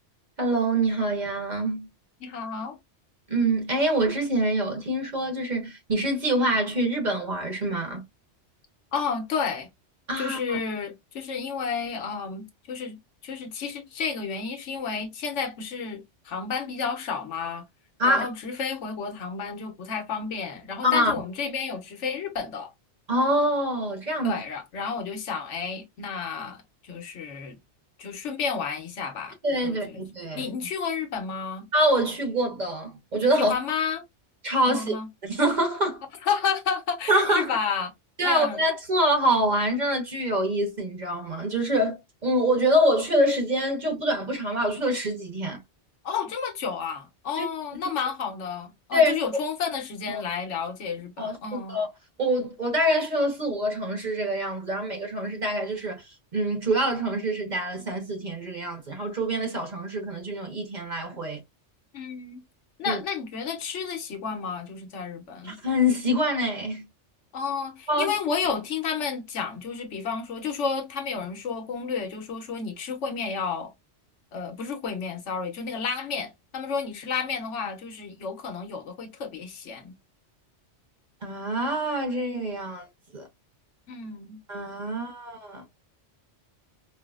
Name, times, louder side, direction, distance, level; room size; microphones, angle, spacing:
voice 1, 0.4-1.9 3.3-8.1 10.1-10.6 18.0-18.3 20.8-21.1 23.1-24.4 29.4-30.5 31.7-33.5 34.4-34.9 35.2-36.0 37.1-37.6 38.2-45.6 47.4-47.5 48.9-49.2 50.1-50.2 51.2-51.9 52.2-61.4 62.8-63.0 65.4-66.9 67.9-68.1 81.2-83.3 84.5-85.6, equal, 40° right, 1.1 m, -25 dB
voice 2, 2.2-2.8 8.9-9.7 10.2-13.0 13.2-17.6 18.0-22.7 24.2-27.6 28.0-29.4 29.6-30.0 30.3-31.7 33.4-34.0 34.7-35.1 36.3-37.9 38.2-38.6 46.0-51.8 61.9-62.4 62.8-65.6 67.3-73.7 74.3-79.9 83.9-84.4, left 6 dB, 80° left, 1.1 m, -31 dB
4.6 x 2.0 x 2.3 m
omnidirectional pair, 1.2 m